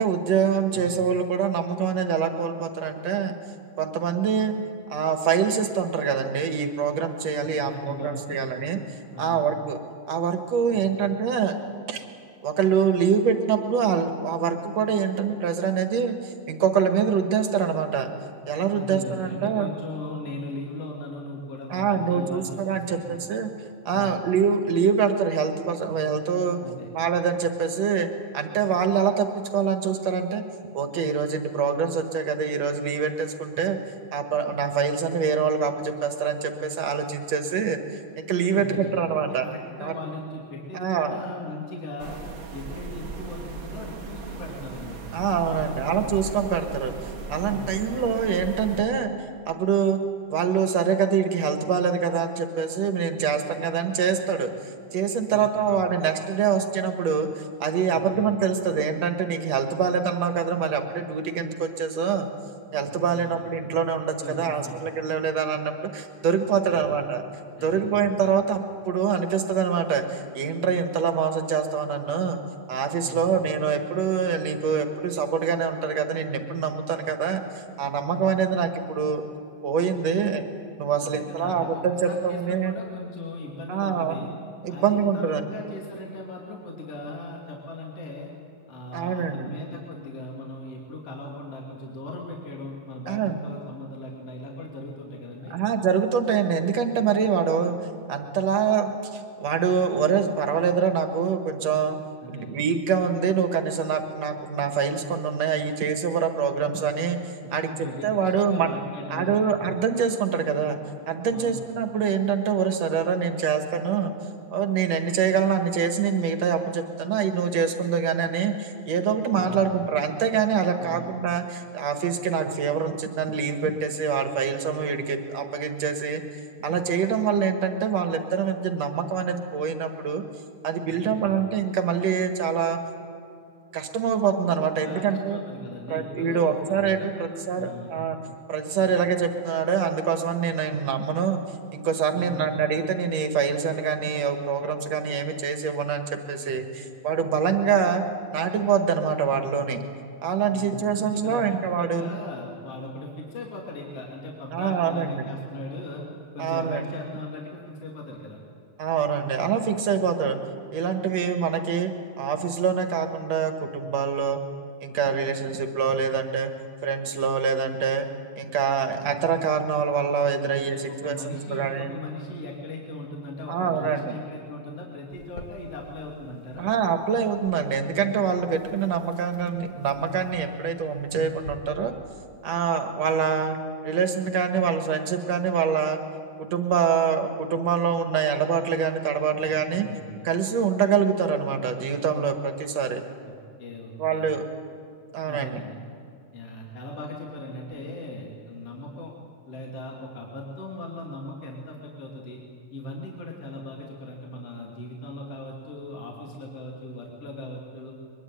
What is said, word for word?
ఉద్యోగం చేసేవాళ్ళు కూడా నమ్మకం అనేది ఎలా కోల్పోతారంటే, కొంతమంది ఆహ్, ఫైల్స్ ఇస్తుంటారు గదండీ! ఈ ప్రోగ్రామ్ చేయాలి, ఆ ప్రోగ్రామ్స్ చేయాలని. ఆ వర్కు. ఆ వర్కు ఏంటంటే, ఒకళ్ళు లీవ్ పెట్టినప్పుడు ఆల్ ఆ వర్క్ కూడా ఏంటంటే, ప్రెషర్ అనేది ఇంకొకళ్ళ మీద రుద్దేస్తారనమాట. ఎలా అదే. రుద్దేస్తారంటే కొంచెం నేను లీవ్‌లో ఉన్నాను. నువ్వు కూడా ఆ! కొంచెం నువ్వు చూసుకోవా అని బాధ్యతగా చెప్పేసి ఆ! లీవ్ లీవ్ పెడతారు. హెల్త్ కోసం హెల్తూ అదే. బాలేదని చెప్పేసి అంటే వాళ్ళెలా తప్పించుకోవాలని చూస్తారంటే, ఓకే. ఈరోజు ఇన్ని ప్రోగ్రామ్స్ వచ్చాయి కదా! ఈరోజు లీవ్ పెట్టేసుకుంటే ఆ ప నా ఫైల్స్ అన్నీ వేరే వాళ్ళకి అప్పచెప్పేస్తారని చెప్పేసి ఆలోచించేసి ఇంక లీవ్ అదే. పెట్టుకుంటారనమాట. కరెక్ట్‌గా ఆహ్, వాళ్ళిచ్చి పెట్టేది ఆ! కూడా మంచిగా ఎప్పుడైతే ఎక్కువ వర్క్ ఉంటదో అది చూసుకొని పెడుతున్నారండి. ఆ! అవునండి. అలా చూసుకొని పెడతారు. అలాంటి టైంలో ఏంటంటే, అప్పుడు వాళ్ళు సరే కదా! ఈడికి హెల్త్ బాలేదు కదా! అని చెప్పేసి నేను చేస్తాను కదా! అని చేస్తాడు. చేసిన తర్వాత ఓకే. వాడు నెక్స్ట్ డే వచ్చినప్పుడు అది అబద్ధం అని తెలుస్తది. ఏంటంటే, "నీకు హెల్త్ బాలేదన్నావు కదరా! మరి అప్పుడే డ్యూటీకెందుకొచ్చేసావు? హెల్త్ అదే. బాలేనప్పుడు ఇంట్లోనే ఉండొచ్చు కదా! దొరికిపోతాడు. హాస్పిటల్‌కెళ్ళావు లేదా?" అని అన్నప్పుడు దొరికిపోతాడనమాట. అదే. దొరికిపోయిన తర్వాత అప్పుడు అనిపిస్తదనమాట. ఏంట్రా ఇంతలా మోసం చేస్తావా నన్ను? ఆఫీస్‌లో ఓకే. నేను ఎప్పుడూ నీకు ఎప్పుడు సపోర్ట్‌గానే ఉంటాను కదా! నిన్నెప్పుడు నమ్ముతాను కదా! ఆ నమ్మకం అనేది నాకిప్పుడు పోయింది. నువ్వసలు అదే కదా! ఇంతలా అంటే అబద్ధం ఒక్కసారి చేసినా చెప్తుంది కూడా కొంచెం ఆ! ఇబ్బందిగా ఉంటది. అది ఇబ్బందిగుంటదండి. తరచుగా చేశారంటే మాత్రం కొద్దిగా చెప్పాలంటే ఆహ్, అవునండి. అతని మీద కొద్దిగా మనం ఎప్పుడు కలవకుండా కొంచెం దూరం పెట్టేయడం, మన ఆ! బ్యాచలర్స్‌తో సంబంధం లేకుండా ఇలా కూడా జరుగుతుంటాయి కదండీ! ఆ! జరుగుతుంటాయండి. ఎందుకంటే మరి వాడు అంతలా వాడు ఒరేయ్! పర్వాలేదురా నాకు కొంచెం అదే. వీక్‌గా ఉంది. నువ్వు కనీసం నాకు నాకు నా ఫైల్స్ కొన్నున్నాయి. అయి చేసివ్వరా ప్రోగ్రామ్స్ అని ఆడికి చెప్తే వాడు రిక్వెస్ట్‌గా మన్ ఆడు మాట్లాడేసి అర్థం చేసుకుంటాడు కదా! అర్థం అవును. చేసుకున్నప్పుడు ఏంటంటే, ఒరేయ్! సరేరా నేను చేస్తాను. ఓహ్! నేనెన్ని చేయగలనో అన్ని చేసి నేను మిగతాయి అప్పచెప్తాను. అయి నువ్వు చేసుకుందువు గాని అని ఏదో ఒకటి అదే. మాట్లాడుకుంటారు. అంతేగాని అలా అవును. కాకుండా ఆఫీస్‌కి నాకు ఫీవర్ వచ్చిందని లీవ్ పెట్టేసి వాడి ఫైల్స్ ఏమో వీడికి అప్పగించేసి అలా చేయడం వల్ల ఏంటంటే వాళ్ళిద్దరి మధ్య నమ్మకం అనేది పోయినప్పుడు అది బిల్డ్ అదే. అవ్వాలంటే ఇంకా మళ్ళీ చాలా కష్టమైపోతుందనమాట. చాలా ఎందుకంటే కష్టమవుతది కదండీ! ప్ర ఇప్పుడు ఈడు ఒకసారేంటి మీరన్నట్టు ఆ! ప్రతిసారి ఆ! ప్రతిసారి ఇలాగే చెప్తున్నాడు. అందుకోసమని నేను ఈయన్ని నమ్మను. ఇంకోసారి నేను ఆహా! నన్నడిగితే నేను ఈ ఫైల్స్ అని గాని, ప్రోగ్రామ్స్ గాని ఏమి చేసి ఇవ్వను అని చెప్పేసి వాడు బలంగా నాటుకుపోద్దనమాట వాడిలోని. అలాంటి అదే. అదే సిట్యుయేషన్స్‌లో కదా! ఇంకా వాడు ఖచ్చితంగా వాడొకడు ఫిక్స్ అయిపోతాడింక. అంటే ఆ! పద్దాక ఇలాగే అవునండి. చేస్తున్నాడు. కొంచెం హర్ట్ అవునండి. చేస్తున్నాం అన్నట్టుగా ఫిక్స్ అయిపోతాడు కదా! ఆ! అవునండి. అలా ఫిక్స్ అయిపోతాడు. ఇలాంటివి మనకి ఆఫీస్‌లోనే కాకుండా కుటుంబాల్లో, ఇంకా రిలేషన్‌షిప్‌లో లేదంటే ఫ్రెండ్స్‌లో లేదంటే ఇంకా ఇతర కారణాల వల్ల ఎదురయ్యే ఒక మనిషి, సిట్యుయేషన్స్‌లో గాని ఒక మనిషి ఎక్కడైతే ఉంటుందంటే ఆ! ఒక అవునండి. రిలేషన్ ఎక్కడైతే ఉంటుందో ప్రతి చోట ఇది అప్లై అవుతుందంటారా? ఆ! అప్లై అవుతుందండి. ఎందుకంటే వాళ్ళు పెట్టుకున్న నమ్మకాన్ని నమ్మకాన్ని ఎప్పుడైతే వమ్ము చేయకుండా ఉంటారో ఆహ్, వాళ్ళ రిలేషన్ కానీ, వాళ్ళ ఫ్రెండ్‌షిప్ కానీ, వాళ్ళ కుటుంబ కుటుంబంలో ఉన్న ఎడబాట్లు గాని, తడబాట్లు గాని కలిసి ఉండగలుగుతారనమాట జీవితంలో ప్రతిసారి. ఓకే. ఓకే. వాళ్ళు అవునండి. అదేనండి. యాహ్! చాలా బాగా చెప్పారండి. అంటే నమ్మకం లేదా ఒక అబద్ధం వల్ల నమ్మకం ఎంత ఎఫెక్ట్ అవుతది. ఇవన్నీ కూడా చాలా బాగా చెప్పారు. అంటే మన జీవితంలో కావచ్చు, ఆఫీస్‌లో కావచ్చు, వర్క్‌లో కావచ్చు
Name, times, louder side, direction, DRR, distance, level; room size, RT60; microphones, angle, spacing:
voice 1, 0.0-3.3 3.8-4.6 4.9-8.8 9.2-9.8 10.1-11.6 11.9-12.0 12.4-18.1 18.5-19.7 21.7-23.5 23.9-26.6 26.9-28.1 28.3-30.4 30.7-33.8 34.1-37.8 38.2-39.5 39.8-39.9 40.7-41.2 45.1-49.1 49.5-50.0 50.3-54.5 54.9-62.3 62.7-67.2 67.6-68.6 68.9-72.4 72.7-77.4 77.8-79.2 79.6-80.5 80.8-82.7 83.7-84.3 84.6-85.4 88.9-89.5 93.1-93.5 95.5-97.8 98.1-102.0 102.3-107.2 107.5-107.7 108.0-108.7 109.1-110.8 111.1-114.1 114.5-126.2 126.6-130.2 130.6-132.8 133.7-135.4 135.9-138.2 138.5-141.4 141.7-148.0 148.3-149.8 150.2-152.1 154.5-155.3 156.4-156.8 158.8-160.4 160.7-161.9 162.2-164.4 164.8-166.5 166.8-168.1 168.4-171.9 173.5-174.1 176.6-181.9 182.4-183.6 183.8-186.0 186.4-189.9 190.2-193.0 194.0-194.5 195.1-195.6, right 7 dB, 65° right, 7 dB, 2.8 m, -25 dB
voice 2, 7.4-8.4 9.1-9.5 10.9-11.1 18.7-23.2 23.9-24.2 26.6-26.9 38.5-42.2 42.5-45.9 47.5-47.9 55.3-55.7 57.9-58.2 63.1-63.4 64.2-64.8 66.7-66.8 67.6-67.9 73.0-73.4 81.0-84.3 84.7-88.3 88.7-95.6 102.2-102.5 107.4-109.7 111.3-111.6 119.4-119.8 120.8-121.1 130.9-131.4 134.5-138.3 138.8-139.0 142.1-142.5 150.5-156.1 156.3-158.4 170.4-176.7 189.7-190.3 193.2-194.3 195.3-195.8 196.3-199.1 199.5-202.4 202.7-208.0, left 1 dB, 55° left, -1 dB, 3.8 m, -38 dB
sound 1, 42.0-48.8, right 4 dB, 45° right, 1.2 m, -38 dB
sound 2, 175.1-181.5, left 2 dB, 35° left, 2.3 m, -49 dB
23.0 x 22.5 x 9.3 m, 2.5 s
omnidirectional pair, 3.4 m